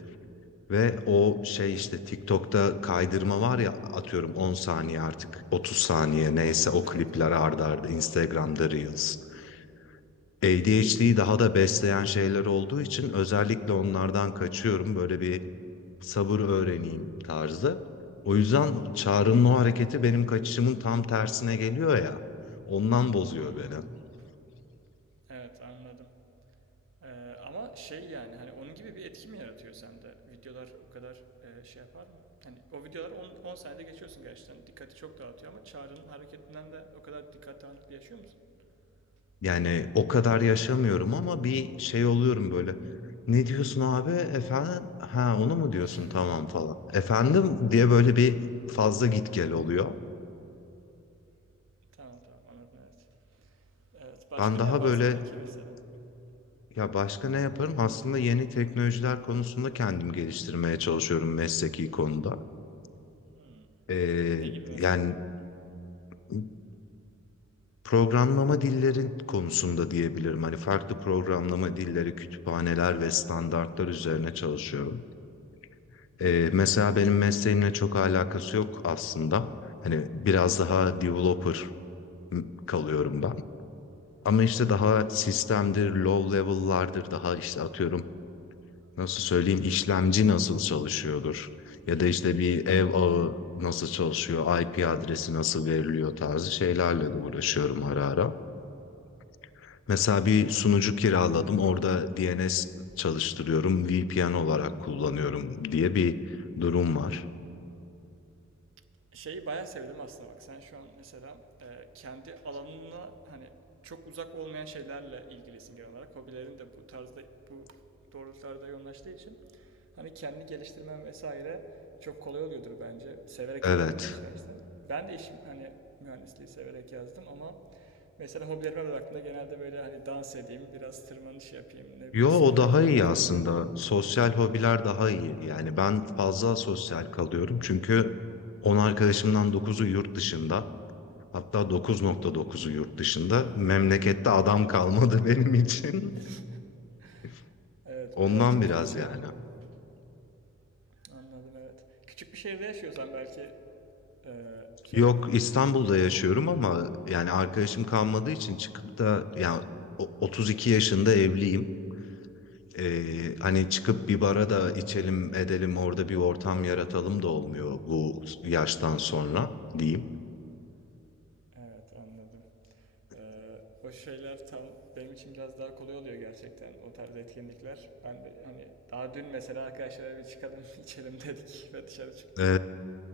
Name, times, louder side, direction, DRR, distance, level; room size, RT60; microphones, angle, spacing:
voice 1, 0.7-9.6 10.4-15.4 16.0-17.8 18.3-22.2 22.7-23.8 39.4-42.7 43.3-48.4 48.7-50.0 54.4-55.2 56.8-62.4 63.9-65.2 66.3-66.5 67.9-75.0 76.2-79.5 79.8-81.7 82.3-83.4 84.2-88.0 89.0-91.5 91.9-98.3 99.7-102.7 103.0-106.1 106.6-107.3 123.6-124.1 132.1-138.1 138.6-140.7 141.3-146.1 147.2-147.3 148.2-149.3 154.9-158.7 159.0-159.6 160.0-161.7 162.7-170.1 182.4-182.6, left 6 dB, 70° left, 15 dB, 0.3 m, -26 dB
voice 2, 6.8-7.3 23.3-23.7 25.3-26.1 27.0-38.3 45.8-46.1 52.0-52.9 53.4-53.5 53.9-55.8 63.3-63.7 64.4-65.2 84.5-84.8 91.9-92.2 109.1-113.5 113.8-117.8 118.1-121.7 122.0-125.8 126.0-133.6 142.5-142.9 144.4-144.6 146.2-146.6 147.0-147.5 147.8-149.2 151.0-151.8 152.1-153.6 154.2-155.2 163.1-163.4 171.5-172.5 173.1-182.5, right 4 dB, 75° right, 11 dB, 0.6 m, -43 dB
9.2 x 7.3 x 8.2 m, 3.0 s
head